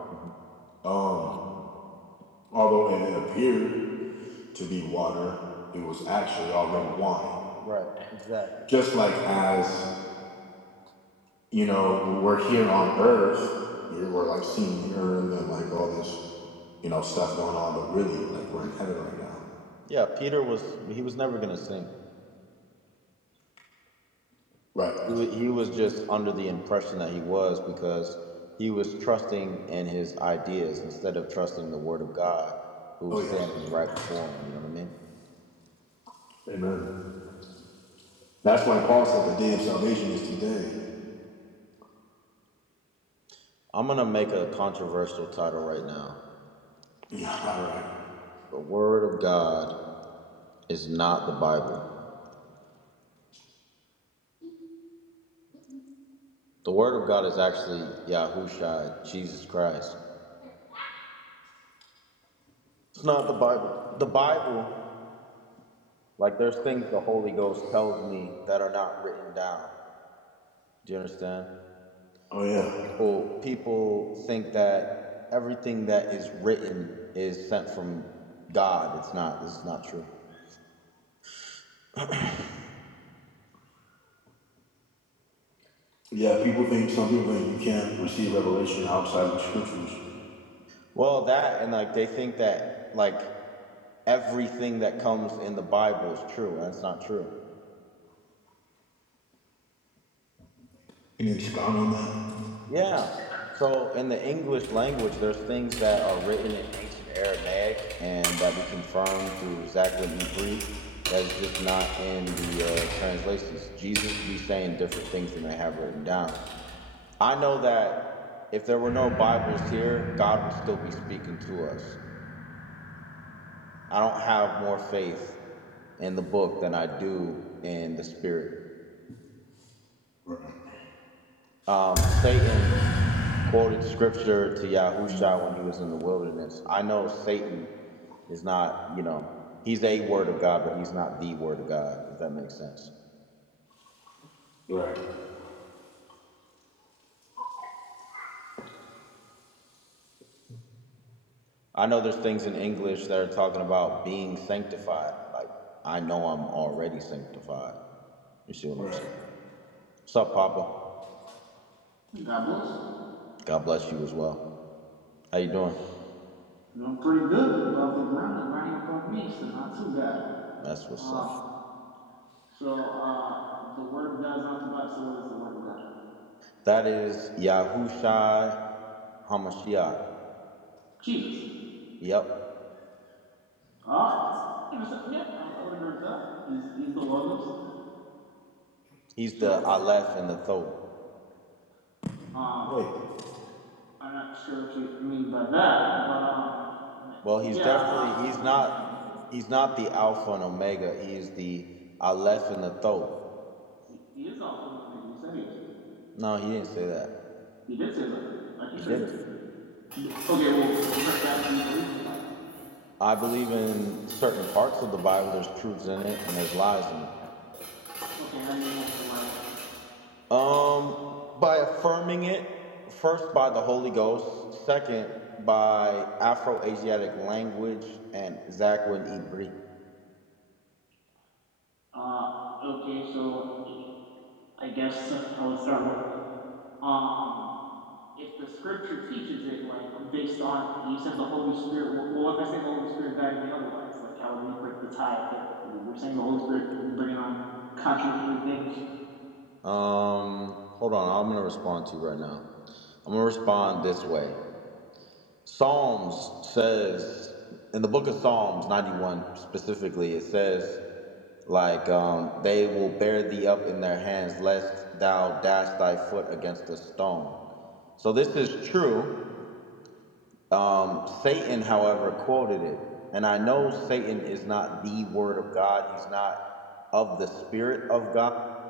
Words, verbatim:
Um, although it appeared to be water, it was actually already wine. Right, exactly. Just like as, you know, we're here on Earth, we're like seeing the Earth and like all this, you know, stuff going on, but really, like, we're in heaven right now. Yeah, Peter was, he was never going to sink. Right. He, he was just under the impression that he was, because he was trusting in his ideas instead of trusting the Word of God, who was oh, standing yeah. right before him. You know what I mean? Amen. That's why Paul said the day of salvation is today. I'm going to make a controversial title right now. Yeah, all right. The Word of God is not the Bible. The Word of God is actually Yahushua, Jesus Christ. It's not the Bible. The Bible, like there's things the Holy Ghost tells me that are not written down. Do you understand? Oh, yeah. People, people think that everything that is written is sent from God. It's not. This is not true. Yeah, people think, some people think you can't receive revelation outside of the scriptures. Well, that, and like they think that like everything that comes in the Bible is true, and it's not true. Can you expound on that? Yeah. So in the English language, there's things that are written in ancient Aramaic and that we confirm through Zachary Ibri. That's just not in the uh, translations. Jesus be saying different things than they have written down. I know that if there were no Bibles here, God would still be speaking to us. I don't have more faith in the book than I do in the Spirit. Um, Satan quoted scripture to Yahushua when he was in the wilderness. I know Satan is not, you know, he's a word of God, but he's not the word of God, if that makes sense. Right. I know there's things in English that are talking about being sanctified. Like, I know I'm already sanctified. You see what I'm saying? What's up, Papa? God bless. God bless you as well. How you doing? I'm pretty good. Above the ground, right above me, so not too bad. That's what's uh, up. So, uh, the word of God is not the Bible, so what is the word of God? That is Yahushua HaMashiach. Jesus. Yep. Alright. Yeah, I would agree with that. He's, he's the Logos. He's the Aleph and the Tho. Um, Wait. I'm not sure what you mean by that, but um, well, he's yeah, definitely he's not he's not the Alpha and Omega. He is the Aleph and the Tho. He, he is Alpha and Omega. You said he was. No, he didn't say that. He did say that. Like he, he did. Okay, well, I believe in certain parts of the Bible. There's truths in it and there's lies in it. Okay, how do you know the lies? Um. By affirming it, first by the Holy Ghost, second by Afro-Asiatic language and Zachary Ibri. Uh, okay, so I guess I will start with, um, if the scripture teaches it, like, based on, you said the Holy Spirit, well, if I say the Holy Spirit guided me otherwise, like how we break the tie, we're saying the Holy Spirit bringing on contradictory things. Um... Hold on, I'm going to respond to you right now. I'm going to respond this way. Psalms says, in the book of Psalms ninety-one specifically, it says, like, um, they will bear thee up in their hands, lest thou dash thy foot against a stone. So this is true. Um, Satan, however, quoted it. And I know Satan is not the word of God. He's not of the Spirit of God.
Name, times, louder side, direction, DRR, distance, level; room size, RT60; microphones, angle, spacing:
voice 1, 0.8-1.3 2.5-3.8 4.3-5.4 5.7-7.3 8.0-8.1 8.7-9.9 11.5-13.5 13.9-16.2 16.8-19.4 24.8-24.9 33.1-33.5 34.0-34.1 36.5-36.9 38.4-40.7 47.1-47.8 54.4-54.5 55.7-55.8 60.4-60.9 72.3-72.8 86.1-90.0 101.2-102.5 103.3-103.4 130.3-130.8 132.7-132.8 135.1-135.4 144.7-145.0 145.4-145.5 147.4-147.7 148.1-148.8 158.8-159.1 172.8-172.9 192.7-192.9 193.4-193.5, left 1 dB, 25° left, -2 dB, 1.8 m, -26 dB
voice 2, 7.6-8.5 19.9-21.9 25.1-28.1 28.6-32.5 33.0-34.9 43.7-46.1 48.5-49.7 50.7-51.8 56.6-59.9 62.9-64.7 66.2-69.7 70.9-71.5 72.5-72.6 73.0-74.8 75.3-78.1 78.5-80.1 81.2-81.6 82.0-82.6 91.0-92.6 92.9-93.2 94.1-97.3 102.7-103.1 103.6-107.7 108.0-110.6 111.1-116.4 117.2-117.9 118.5-121.8 123.9-125.2 126.0-128.5 131.7-132.7 133.5-137.7 138.3-139.3 139.7-142.9 151.7-155.5 155.8-157.8 158.5-159.0 160.1-160.7 163.5-164.4 165.3-165.7 170.6-171.3 176.7-178.6 179.2-180.0 182.0-182.3 189.2-190.7 197.2-198.7 199.3-201.6 202.0-203.1 206.2-207.1 208.8-209.1 213.0-217.1 220.3-221.0 221.3-222.4 222.9-224.2 224.5-225.1 225.4-227.8 228.1-229.5 249.6-252.4 252.7-254.3 255.5-257.3 257.7-260.8 261.5-267.3 268.0-269.1 270.5-272.8 273.1-276.4 276.9-278.3, right 3 dB, 25° right, 7 dB, 1.2 m, -27 dB
sound 1, 104.6-116.7, right 3 dB, 50° right, 4.9 m, -35 dB
sound 2, 118.8-124.6 132.0-133.5, equal, 60° left, 3.4 m, -28 dB
voice 3, 162.1-162.7 166.7-170.3 171.0-171.3 172.6-175.9 181.0-181.3 183.8-184.1 184.7-187.4 189.4-189.6 192.3-192.7 194.0-196.6 197.0-197.2 197.4-199.2 203.9-205.5 207.7-208.2 208.6-209.0 210.0-212.2 218.2-219.4 231.9-232.3 232.6-233.9 234.6-235.9 236.8-237.5 238.2-247.4 247.8-248.8, right 1 dB, 75° right, -5 dB, 2.9 m, -30 dB
sound 3, 209.9-212.7 213.1-215.4 216.0-216.8 217.2-219.8 220.3-220.7 222.8-222.9, right 1 dB, 5° right, 5.1 m, -38 dB
27.0 x 25.5 x 6.4 m, 2.6 s
head